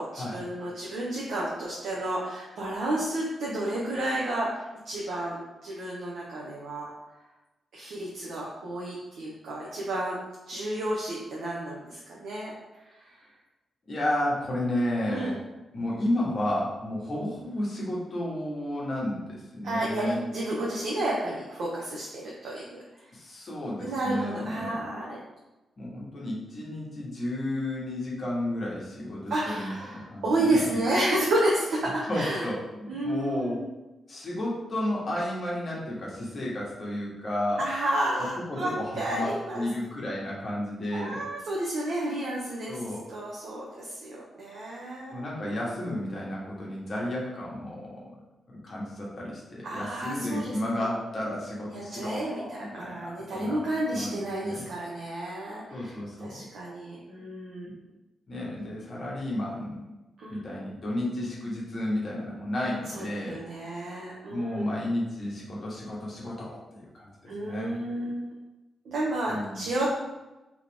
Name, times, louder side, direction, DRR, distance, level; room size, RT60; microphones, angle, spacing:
voice 1, 0.0-6.9 7.7-10.2 10.5-12.5 15.1-15.3 19.6-22.8 23.8-25.2 29.3-32.4 32.9-33.6 37.6-39.6 40.9-42.8 43.1-45.2 49.6-50.9 51.7-55.9 56.2-57.8 60.2-60.4 62.9-64.8 67.3-68.3 68.8-69.9, right 1 dB, 80° right, -5 dB, 0.9 m, -31 dB
voice 2, 13.9-15.4 15.7-20.2 23.1-24.9 25.8-30.8 31.8-33.6 34.1-37.6 38.2-41.2 42.6-43.0 45.1-48.1 48.6-53.6 53.9-54.2 54.4-54.6 55.7-56.4 58.3-59.9 60.3-63.4 64.3-67.1 67.4-67.7 69.2-69.6, left 1 dB, 40° left, -5 dB, 1.3 m, -32 dB
4.1 x 3.0 x 3.5 m, 1.0 s
wide cardioid pair, 150°, 0 cm